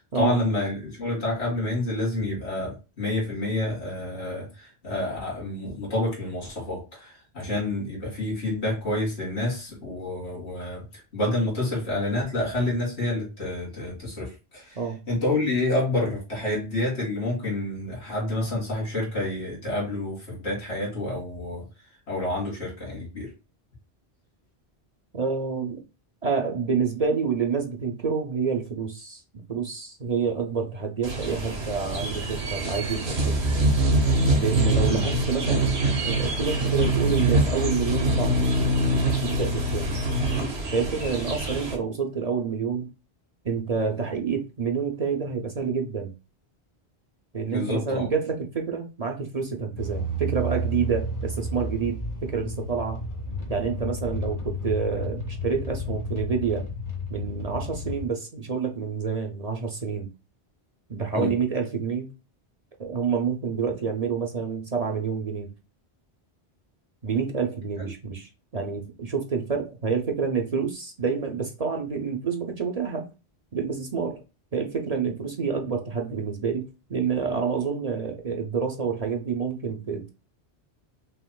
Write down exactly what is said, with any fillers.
طبعا آه. لما الشغل بتاعك قبل ما ينزل لازم يبقى مية في المية آه، آه، مطابق للمواصفات، عشان يبقى في فيدباك كويس للناس، و- وبدل ما تصرف اعلانات لا خلي الناس هي اللي ت- ت- تصرف. اه انت قول لي ايه اكبر التحديات اللي ممكن حد مثلا صاحب شركة ي- تقابله في بداية حياته، او او لو عنده شركة يعني كبيرة. آه، آه، بالنسبة لي واللي الناس بتنكره هي الفلوس. الفلوس هي أكبر تحديات أي حد عنده شركة عايز يفتح شركة. لأن لو لاحظت مثلا، آه، في ناس كتير بتقول إن أول مليون صعب تبدأ بالتاني. هي الفكرة إن أصلا أنت لو وصلت لأول مليون، أنت تحقيق المليون التاني ده هيبقى سهل جدا. لأن أنت بالظبط مثلا اه. جات لك الفكرة، معاك الفلوس تنفذها، فكرة بقى جديدة، استثمار جديد، فكرة لسه طالعة. يعني أنت مثلا لو كنت آه، اشتريت أسهم في نيفيديا من عشر سنين، بس مش هقول لك من زمان، من عشر سنين بحوالي مم. مئة ألف جنيه، هم ممكن دلوقتي يعملوا مثلا سبعة مليون جنيه ب مئة ألف جنيه. حلو. مش مش يعني شفت الفرق؟ فهي الفكرة إن الفلوس دايما، بس طبعا الفلوس ما كانتش متاحة للاستثمار. هي الفكرة إن الفلوس هي أكبر تحدي بالنسبة لي، لأن على ما أظن الدراسة والحاجات دي ممكن ت-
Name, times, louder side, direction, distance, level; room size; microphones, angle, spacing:
voice 1, 0.1-10.8 11.1-14.8 15.1-21.6 22.1-23.3 34.9-35.0 47.5-48.1 61.1-61.3 67.8-67.9, left 1 dB, 85° left, 2.5 m, -28 dB
voice 2, 25.1-25.8 26.2-29.2 29.5-33.3 34.3-38.4 39.2-40.0 40.7-42.9 43.4-46.1 47.3-53.0 53.5-56.7 57.1-60.1 60.9-62.1 62.8-65.5 67.0-73.0 73.5-74.2 74.5-80.1, right 5 dB, 40° right, 0.7 m, -28 dB
sound 1, 31.0-41.7, right 1 dB, 75° right, 1.5 m, -24 dB
sound 2, 49.8-58.1, equal, 50° left, 1.1 m, -32 dB
5.8 x 3.0 x 2.2 m
omnidirectional pair, 1.1 m